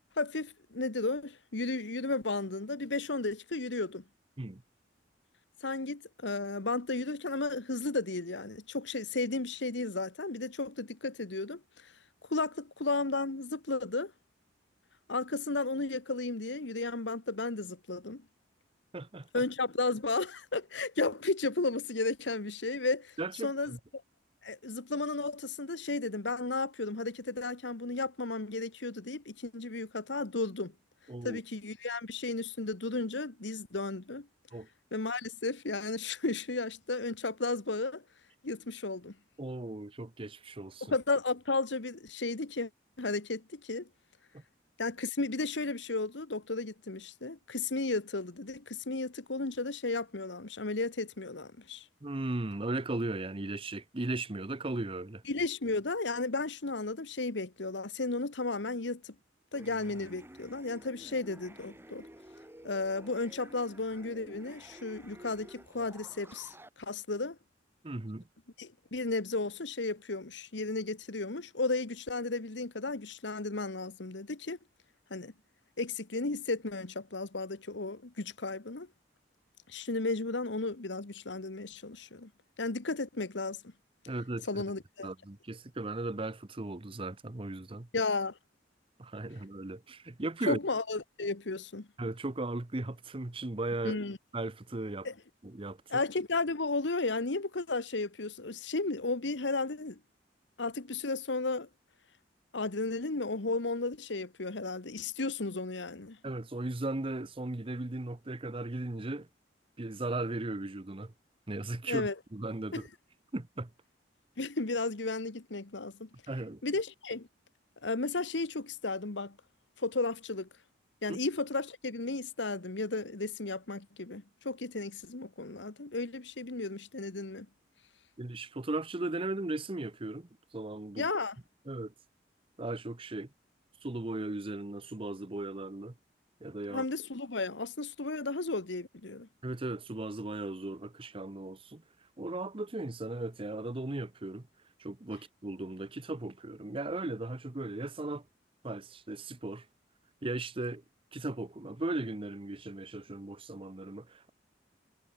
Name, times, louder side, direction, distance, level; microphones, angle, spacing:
voice 1, 0.2-4.0 5.6-11.6 12.3-14.1 15.1-18.2 19.3-23.1 23.4-23.8 24.4-30.7 31.2-34.3 34.9-38.0 38.4-39.1 40.8-42.7 43.0-43.9 44.8-51.8 55.3-59.1 59.5-62.0 62.6-67.4 68.6-74.6 75.1-75.3 75.8-78.9 79.7-82.3 82.6-83.6 84.5-85.1 87.9-88.4 90.5-91.9 93.8-94.2 95.0-95.1 95.9-100.0 100.6-101.7 102.5-106.2 111.9-112.1 112.7-112.9 114.4-116.1 116.6-117.3 117.8-119.4 119.8-120.5 121.0-127.5 131.0-131.4 136.7-139.3, left 3 dB, 80° left, 1.4 m, -34 dB
voice 2, 18.9-19.4 23.2-23.8 31.1-31.4 34.5-34.7 39.4-40.9 44.3-44.4 52.0-55.2 67.8-68.2 84.1-84.6 85.0-87.9 89.0-90.6 92.0-94.0 94.3-95.1 95.4-96.0 106.2-109.3 109.8-111.1 111.5-112.9 113.3-113.7 116.3-116.6 121.1-121.2 128.2-131.1 131.7-131.9 132.6-133.3 133.8-135.9 136.4-136.8 139.4-141.8 142.2-144.4 144.8-148.2 148.6-149.7 150.2-150.8 151.1-154.3, right 2 dB, 30° right, 0.9 m, -37 dB
sound 1, 59.5-66.7, right 1 dB, 15° right, 3.2 m, -52 dB
head